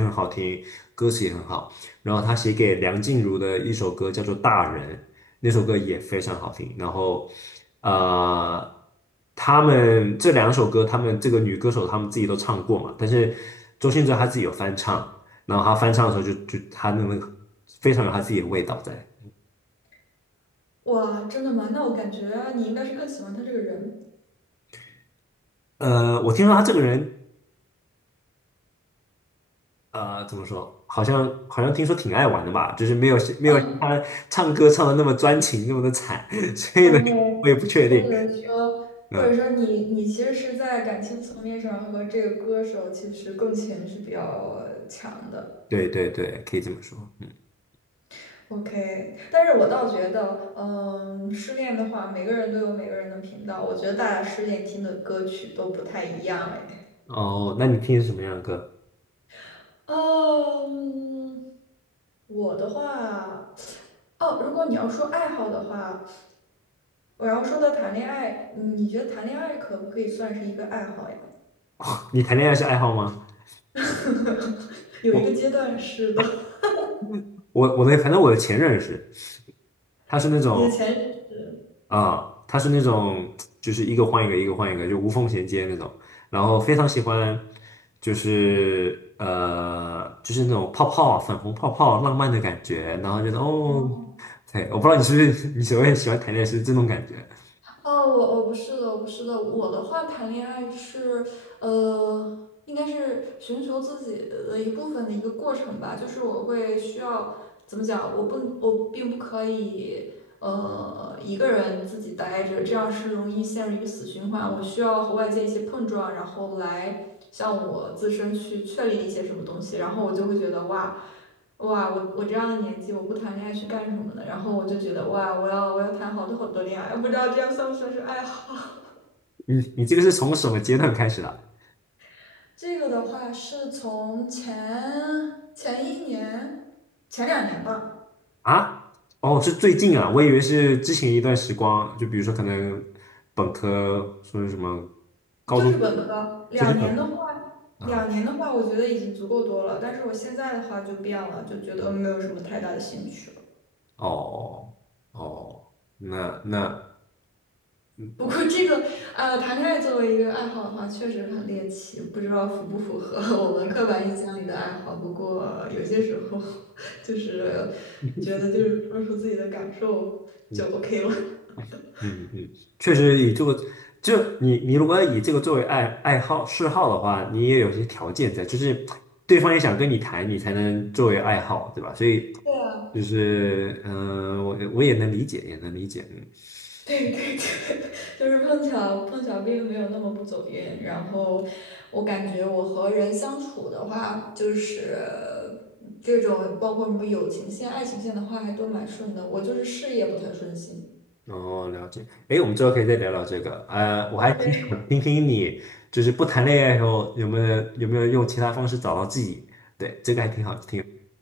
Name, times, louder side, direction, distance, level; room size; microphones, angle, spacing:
voice 1, 0.0-5.0 5.4-7.6 7.8-8.7 9.4-15.1 15.5-17.3 17.8-19.0 24.7-24.9 25.8-27.1 29.9-37.0 37.4-38.2 39.1-39.3 45.7-47.3 57.1-58.7 71.8-73.2 75.1-75.2 77.1-77.2 77.5-79.4 80.1-80.7 81.9-83.3 83.6-87.7 88.0-97.3 129.5-131.4 138.4-138.8 139.2-142.9 143.4-144.9 145.5-145.7 146.6-146.9 147.8-148.0 154.0-154.7 155.1-155.6 156.0-156.8 158.0-158.1 168.0-168.3 170.5-170.6 171.6-171.7 172.0-172.5 172.8-179.0 179.3-182.3 182.9-186.8 201.3-209.4 209.8-210.8, left 1 dB, 15° left, 0.7 m, -22 dB
voice 2, 20.9-23.9 33.4-33.7 36.8-37.3 37.9-38.7 39.2-45.5 48.1-56.8 59.3-59.6 59.9-61.4 62.3-63.8 64.2-66.2 67.2-71.1 73.7-76.3 76.6-76.9 80.5-81.5 93.6-94.1 97.6-102.3 102.7-107.3 107.7-110.0 110.4-117.0 117.3-121.3 121.6-128.7 132.0-135.3 135.6-136.5 137.1-137.8 145.5-147.4 147.8-153.3 158.2-170.1 170.5-171.2 171.9-172.1 182.4-182.8 186.9-200.8 204.2-204.6, equal, 60° left, 7.9 m, -26 dB
25.5 x 17.5 x 7.2 m
head